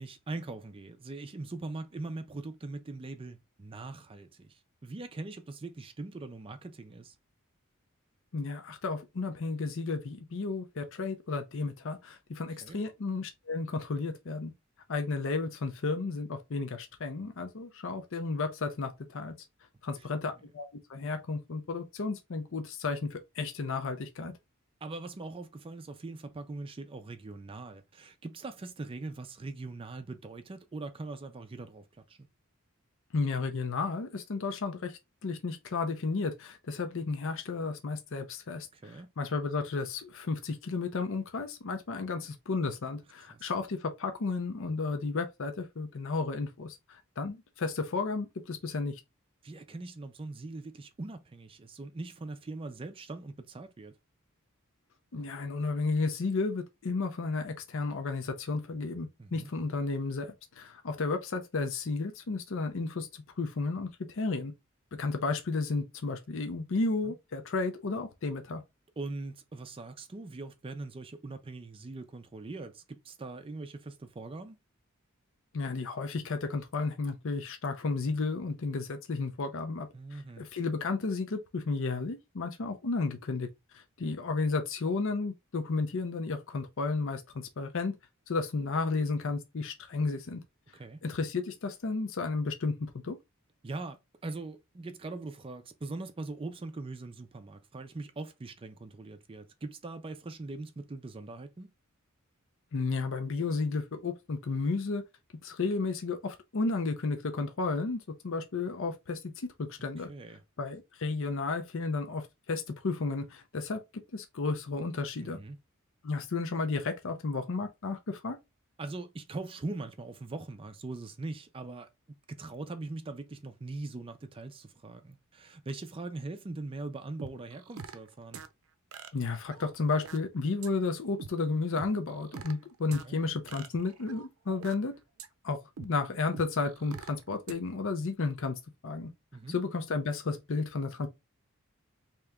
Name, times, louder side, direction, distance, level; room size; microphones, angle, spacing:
voice 1, 0.0-7.1 12.6-12.8 20.0-20.3 24.8-32.3 38.7-39.1 43.3-43.5 49.4-54.0 59.2-59.5 67.0-67.1 69.0-74.6 79.9-80.5 90.7-91.0 93.6-101.7 109.8-110.4 115.2-115.6 118.8-121.9 122.3-128.4 133.0-133.2 139.3-139.6, right 3 dB, 25° right, 0.4 m, -41 dB
voice 2, 8.3-14.5 14.9-19.3 19.8-24.4 33.1-49.0 55.1-64.5 64.9-68.6 75.5-83.5 83.7-87.9 88.3-90.4 91.0-93.2 102.7-105.0 105.4-110.1 110.6-113.8 114.1-115.4 116.0-118.4 129.1-134.9 135.4-139.1 139.5-141.1, left 3 dB, 65° left, 0.6 m, -33 dB
sound 1, 127.2-128.1 128.3-128.5 128.9-130.2 130.6-130.7 131.2-131.3 131.8-132.5 132.9-133.0 133.5-134.7 135.2-135.3 135.8-135.9 136.3-137.1 137.5-137.6, right 5 dB, 80° right, 0.5 m, -43 dB
3.3 x 2.9 x 3.5 m
head